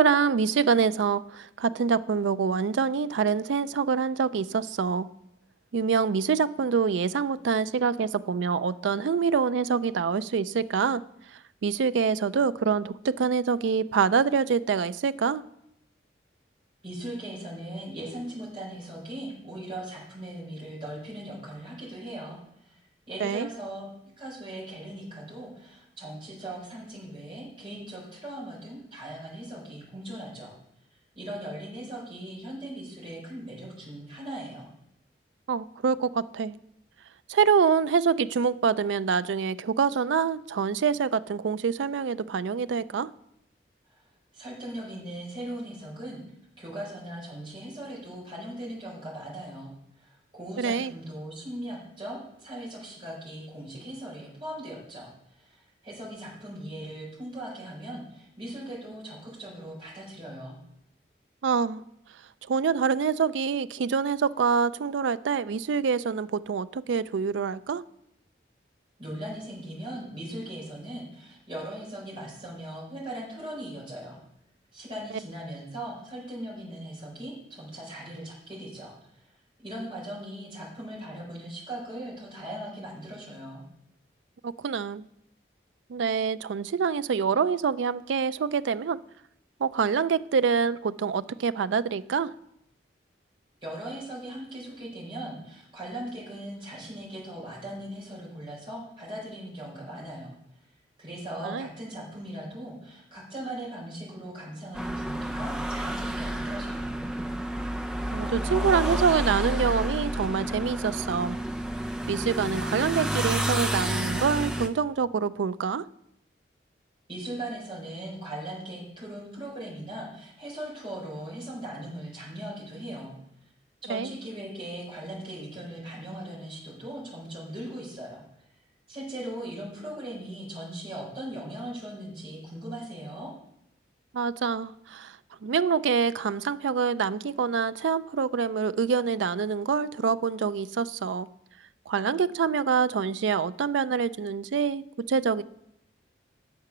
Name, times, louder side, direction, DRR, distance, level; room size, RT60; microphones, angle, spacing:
voice 1, 0.0-5.1 5.7-11.0 11.6-15.4 23.2-23.5 35.5-36.6 37.3-43.1 50.6-50.9 61.4-61.8 62.5-67.8 84.4-85.0 85.9-89.0 89.6-92.3 101.4-101.7 108.1-111.4 112.1-115.8 123.9-124.1 134.1-135.1 135.4-141.3 141.9-145.4, right 6 dB, 85° right, 16 dB, 0.4 m, -26 dB
voice 2, 16.8-22.7 23.1-23.8 24.2-30.5 31.1-34.7 44.3-46.2 46.6-49.7 50.0-55.1 55.4-60.6 69.0-74.2 74.7-79.2 79.6-83.6 93.6-100.3 101.0-107.0 117.1-123.1 123.8-128.2 128.9-133.3, right 1 dB, 30° right, -5 dB, 4.6 m, -39 dB
sound 1, 104.7-114.7, right 1 dB, 5° right, 0.5 m, -30 dB
9.5 x 6.8 x 6.1 m, 0.78 s
head